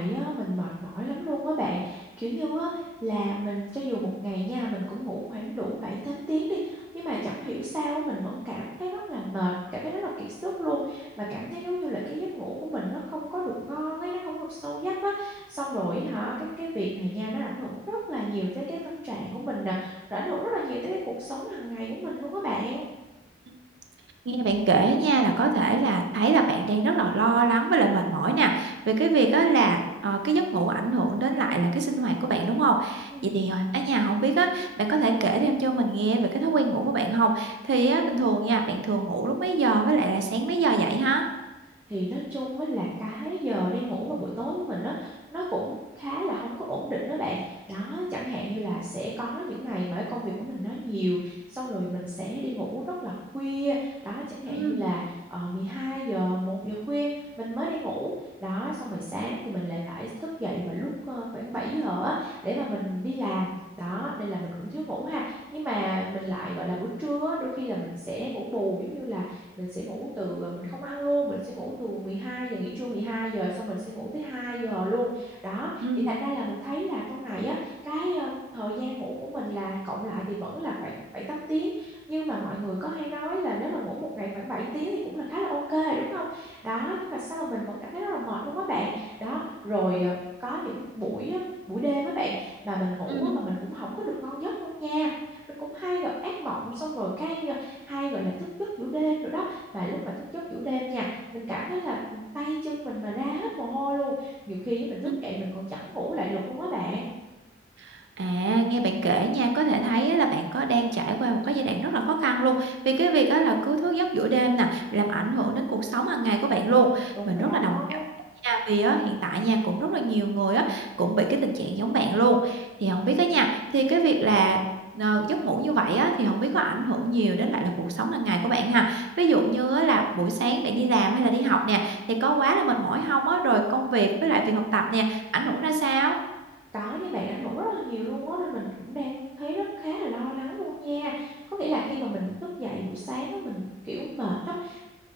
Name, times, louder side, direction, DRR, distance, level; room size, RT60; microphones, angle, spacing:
voice 1, 0.0-22.8 33.1-33.3 41.9-58.1 58.4-63.5 63.8-98.3 98.8-107.1 117.2-118.1 136.7-144.8, right 1 dB, 10° right, -6 dB, 0.4 m, -31 dB
voice 2, 24.3-41.3 54.5-54.8 75.8-76.1 93.1-93.3 105.1-105.2 107.8-118.0 118.4-124.6 124.9-136.2 141.9-142.0, right 3 dB, 75° right, 5 dB, 0.4 m, -24 dB
3.4 x 3.2 x 2.5 m, 1.0 s
head